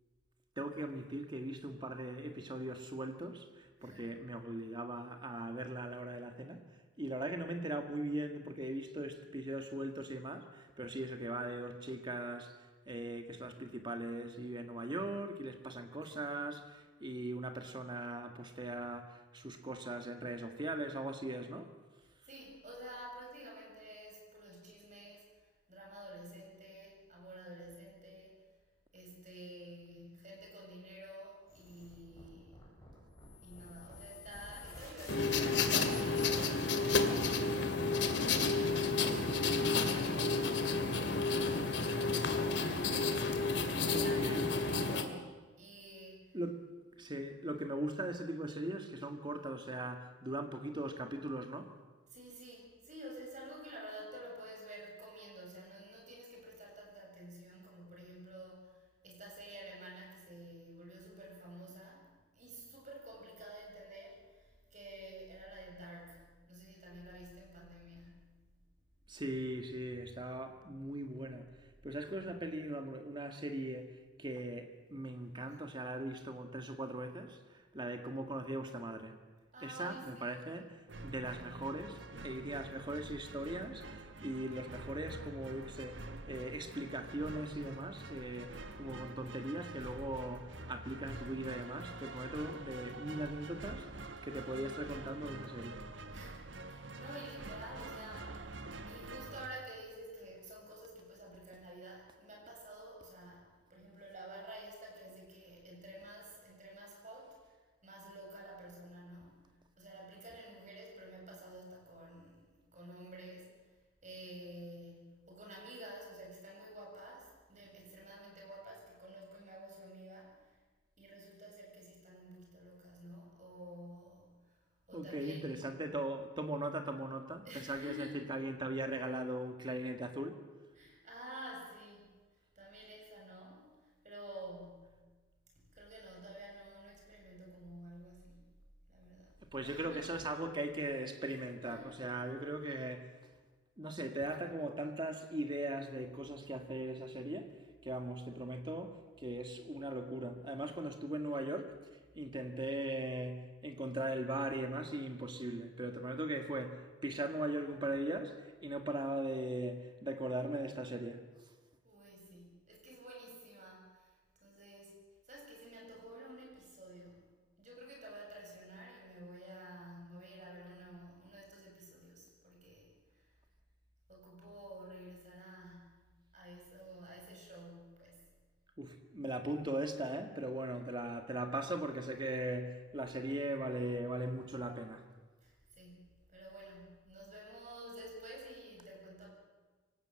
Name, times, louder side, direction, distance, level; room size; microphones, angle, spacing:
voice 1, 0.6-6.6 7.0-21.7 43.9-44.4 46.3-46.6 47.0-51.7 69.1-71.5 71.8-79.2 79.6-95.8 124.9-130.4 139.5-143.1 143.8-151.8 152.2-161.2 178.8-185.1, right 1 dB, 25° right, 1.9 m, -40 dB
voice 2, 3.8-4.2 16.0-16.4 22.0-25.2 25.7-28.3 28.9-32.6 33.4-37.3 38.4-42.9 43.6-44.3 44.6-46.5 52.1-68.4 79.5-80.6 96.1-107.5 107.8-109.5 109.8-113.5 114.0-120.6 121.0-124.3 124.9-125.8 127.4-128.2 130.7-132.1 132.6-135.0 135.6-138.5 138.9-139.3 139.6-140.0 141.6-141.9 161.8-164.1 164.4-164.9 165.2-167.3 167.6-173.3 174.1-178.2 185.4-189.3, right 1 dB, 40° right, 7.7 m, -51 dB
sound 1, 31.5-36.5, left 3 dB, 20° left, 7.8 m, -51 dB
sound 2, 35.1-45.0, left 3 dB, 65° left, 2.3 m, -31 dB
sound 3, 80.9-99.5, right 2 dB, 85° right, 1.5 m, -47 dB
25.0 x 18.0 x 7.8 m
head